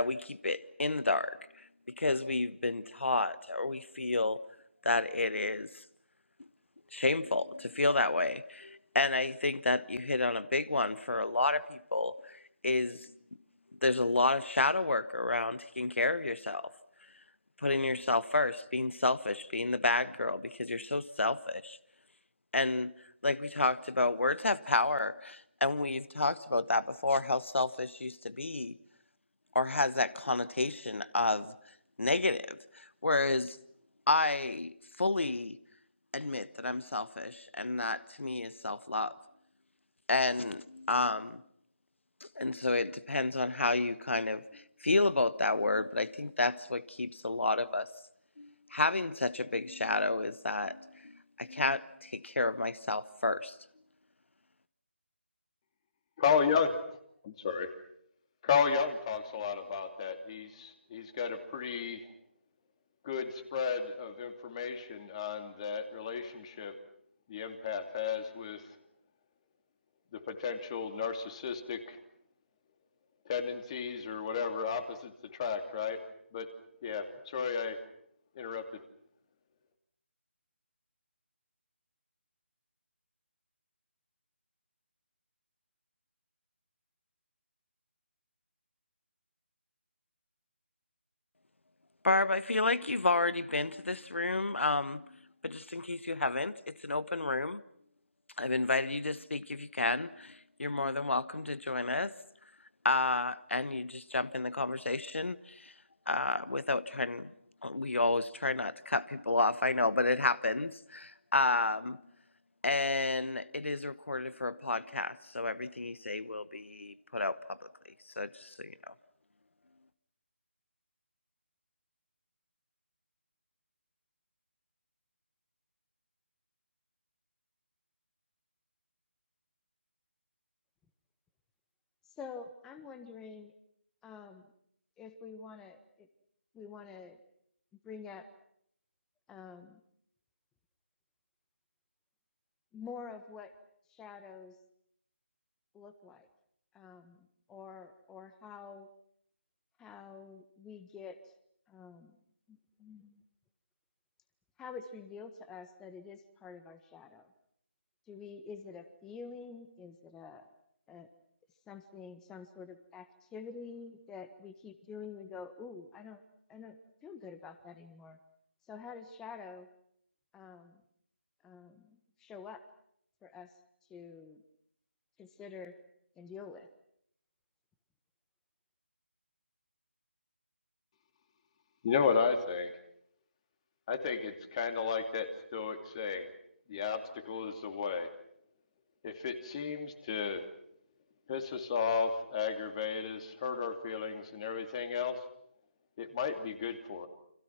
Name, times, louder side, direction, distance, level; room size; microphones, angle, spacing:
voice 1, 0.0-4.4 4.8-5.8 6.9-13.1 13.8-16.7 17.6-21.8 22.5-22.9 23.2-28.8 29.5-31.5 32.0-33.6 34.1-35.6 36.1-39.2 40.1-41.4 42.2-47.9 48.4-53.5 92.0-95.2 95.4-97.6 98.4-102.1 102.8-105.7 106.1-107.3 107.6-112.0 112.6-117.6 118.2-118.9, left 3 dB, 75° left, 1.2 m, -30 dB
voice 2, 56.2-56.7 57.2-57.7 58.4-62.1 63.0-66.8 67.3-68.6 70.1-72.0 73.2-76.0 76.3-76.5 76.8-77.8 78.3-78.8 181.8-182.7 183.9-186.3 186.7-188.1 189.0-190.5 191.3-195.2 196.0-197.1, left 6 dB, 30° left, 2.9 m, -33 dB
voice 3, 132.2-133.5 134.0-134.5 135.0-136.1 136.5-137.2 137.8-138.3 139.3-139.8 142.7-143.5 143.9-144.6 145.7-146.3 146.7-148.9 149.8-151.3 151.7-152.2 152.5-153.2 154.6-157.3 158.1-160.5 160.9-161.1 161.7-166.2 166.5-168.2 168.7-169.7 170.3-170.8 171.4-172.6 173.2-173.5 173.9-174.4 175.2-175.7 176.2-176.7, left 5 dB, 10° left, 1.4 m, -48 dB
29.5 x 26.5 x 6.0 m
figure-of-eight pair, 155°, 7 cm